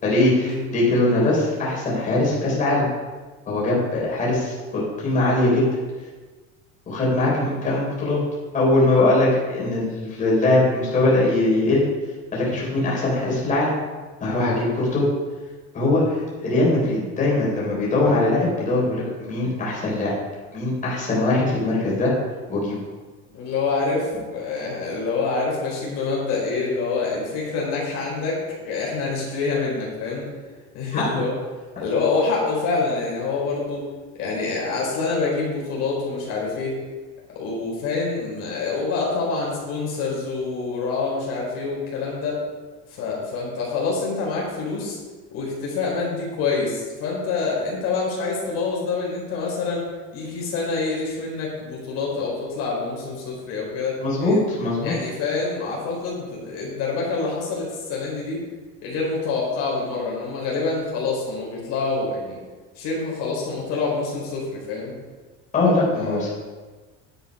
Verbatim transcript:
فليه ليه كيلور نافاس احسن حارس في كاس العالم؟ هو جاب حارس بقيمه عاليه جدا، وخد معاه كم كام بطولات. اول ما قال لك ان اللاعب مستواه بدا ي- يقل، قال لك اشوف مين احسن حارس في العالم، ما هروح اجيب كورتوا. فهو ريال مدريد دايما لما بيدور على لاعب بيدور بيقول لك مين احسن لاعب، مين احسن واحد في المركز ده واجيبه. اللي هو عارف آه، اللي هو عارف ماشيين بمبدأ ايه، اللي هو الفكرة الناجحة عندك احنا هنشتريها منك، فاهم؟ اللي حقه. هو اللي هو هو حقه فعلا، يعني هو برضو يعني اصل انا بجيب بطولات ومش عارف ايه وفاهم، وبقى طبعا سبونسرز ورعاة مش عارف ايه والكلام ده. ف... فانت خلاص انت معاك فلوس واكتفاء مادي كويس، فانت انت بقى مش عايز تبوظ ده بان انت مثلا يجي سنة يقلش منك بطولات او تطلع بموسم صفري او كده. هي- مظبوط مظبوط. يعني فاهم، اعتقد الدربكة اللي حصلت السنة دي دي غير متوقعة بالمرة، ان هم غالبا خلاص هم بيطلعوا يعني شبه خلاص هم طلعوا بموسم صفري، فاهم؟ اه لا ما هو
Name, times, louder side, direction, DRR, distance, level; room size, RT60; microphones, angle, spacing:
voice 1, 0.0-2.9 3.5-5.6 6.9-8.2 8.5-11.8 12.3-13.7 14.2-15.1 15.7-20.2 20.5-22.1 22.5-22.8 30.9-31.0 54.0-54.9 65.5-66.3, left 2 dB, 25° left, -5 dB, 3.9 m, -21 dB
voice 2, 23.3-30.3 30.7-31.4 31.8-33.8 34.1-36.8 37.3-42.4 42.9-45.0 45.3-49.8 50.1-54.4 54.8-58.4 58.8-62.4 62.8-64.9 65.9-66.3, left 4 dB, 55° left, -3 dB, 3.9 m, -26 dB
10.5 x 8.2 x 5.3 m, 1.3 s
cardioid pair, 160°, 30 cm